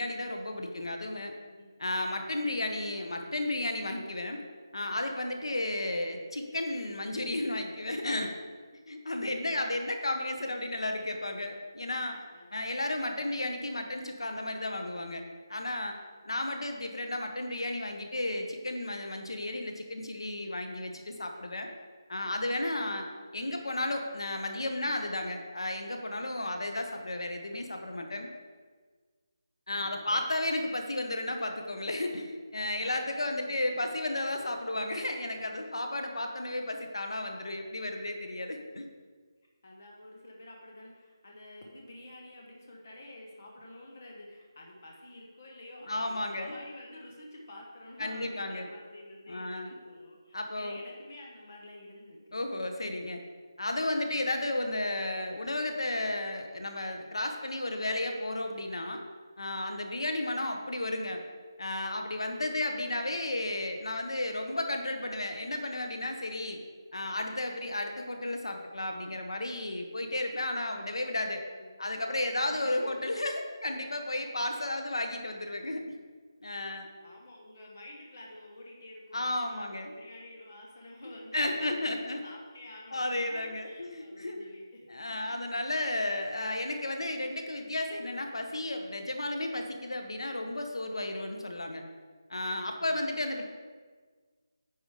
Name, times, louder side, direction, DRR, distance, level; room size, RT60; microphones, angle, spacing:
voice 1, 0.0-1.3 1.8-4.4 4.7-8.3 8.9-12.2 12.5-15.2 15.5-16.0 16.3-21.7 22.1-23.1 23.3-28.3 29.7-38.9 45.9-46.5 48.0-48.7 49.3-49.7 50.3-50.8 52.3-53.2 53.6-59.0 59.4-61.2 61.6-66.6 66.9-71.4 71.8-76.0 76.4-76.9 79.1-79.9 81.3-82.2 82.9-84.4 84.9-91.8 92.3-93.4, left 1 dB, 85° left, 4 dB, 1.3 m, -33 dB
voice 2, 9.1-9.6 12.3-12.7 16.2-16.3 22.8-23.0 29.7-30.2 32.7-34.0 39.6-53.1 71.5-71.8 72.5-72.7 77.0-85.2 85.4-85.7 92.7-93.0, left 1 dB, 30° left, -1 dB, 1.1 m, -50 dB
9.7 x 5.0 x 5.0 m, 1.5 s
figure-of-eight pair, 180°, 3 cm